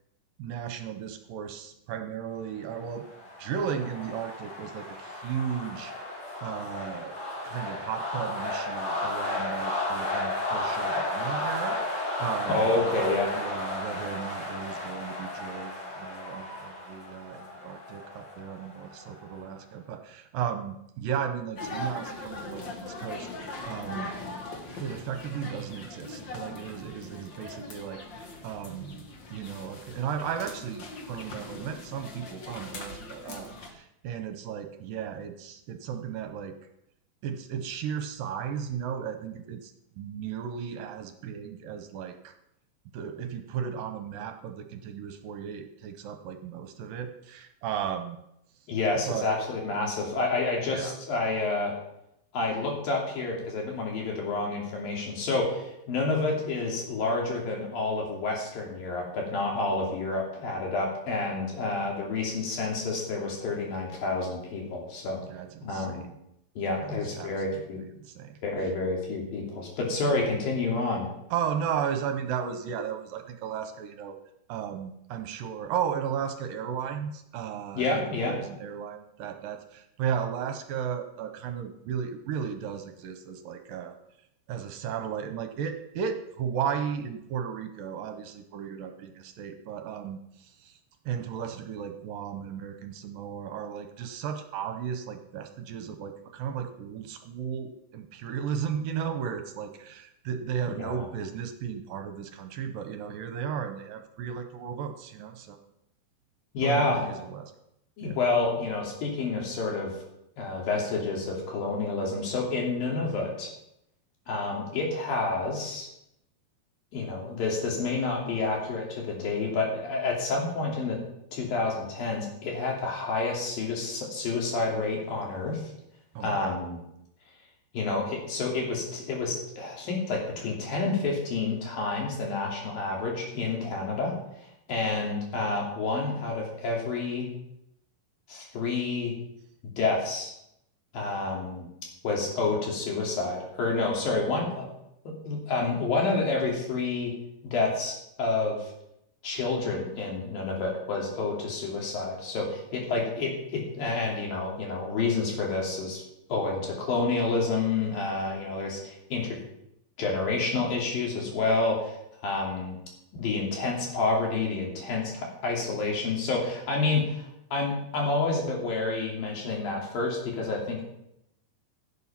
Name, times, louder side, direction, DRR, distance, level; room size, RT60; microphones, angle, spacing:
voice 1, 0.4-3.1 3.4-5.9 6.4-7.2 7.4-12.9 13.3-24.1 24.7-28.1 28.4-29.0 29.3-36.6 37.2-42.3 42.9-48.2 49.1-49.3 50.7-51.0 65.3-66.1 66.8-67.4 67.7-68.7 71.3-74.2 74.5-84.0 84.5-90.8 91.1-105.6 106.6-107.5 108.0-108.2 126.2-126.6, right 8 dB, 75° right, 8 dB, 2.4 m, -35 dB
sound 1, 2.8-19.4, left 2 dB, 25° left, 3.1 m, -34 dB
voice 2, 12.5-13.3 48.7-51.7 52.3-65.2 65.6-66.0 66.6-67.8 68.4-71.1 77.7-78.3 100.6-101.1 106.5-107.1 108.0-109.9 110.4-113.5 114.3-115.9 116.9-121.0 121.3-125.6 126.2-126.8 127.7-134.2 134.7-137.3 138.3-139.1 139.6-140.3 140.9-141.7 142.0-144.7 145.0-147.1 147.4-148.7 149.2-156.0 156.3-159.4 160.0-162.0 162.2-162.8 163.2-170.8, left 3 dB, 65° left, -1 dB, 4.7 m, -29 dB
sound 2, 21.6-33.7, left 2 dB, 50° left, 1.4 m, -41 dB
15.5 x 8.4 x 5.9 m, 0.80 s
omnidirectional pair, 4.4 m